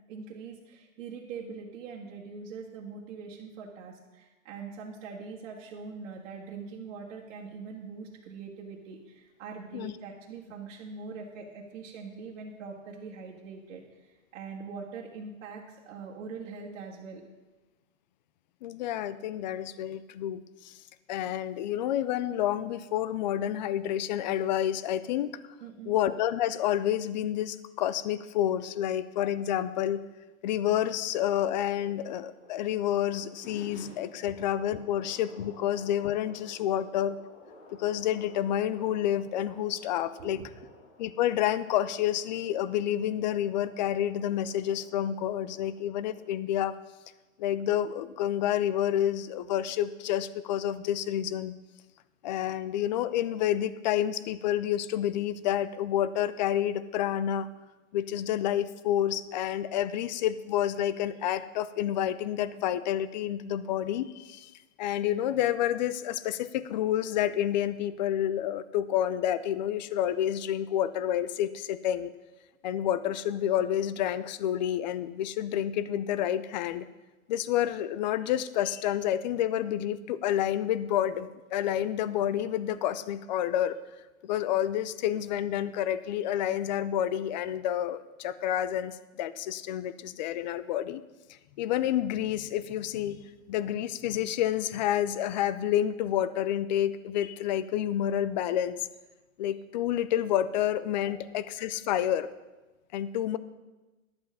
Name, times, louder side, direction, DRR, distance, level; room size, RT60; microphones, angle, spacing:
voice 1, 0.1-17.2 25.6-26.0 28.6-28.7 34.2-34.3 36.7-36.8 40.2-40.5 101.1-101.4, right 5 dB, 60° right, -5 dB, 1.7 m, -43 dB
voice 2, 18.6-20.8 21.1-25.4 25.9-30.0 30.4-37.2 37.8-40.4 41.0-46.7 47.4-51.5 52.2-57.5 57.9-64.5 64.8-72.1 72.6-76.9 77.3-83.8 84.2-91.0 91.3-93.2 93.5-98.8 99.4-102.3 102.9-103.4, left 11 dB, 35° left, 16 dB, 0.4 m, -29 dB
sound 1, 31.3-46.2, left 2 dB, 55° left, 3.9 m, -53 dB
11.0 x 7.4 x 5.6 m, 1.1 s
hypercardioid pair, 140°, 41 cm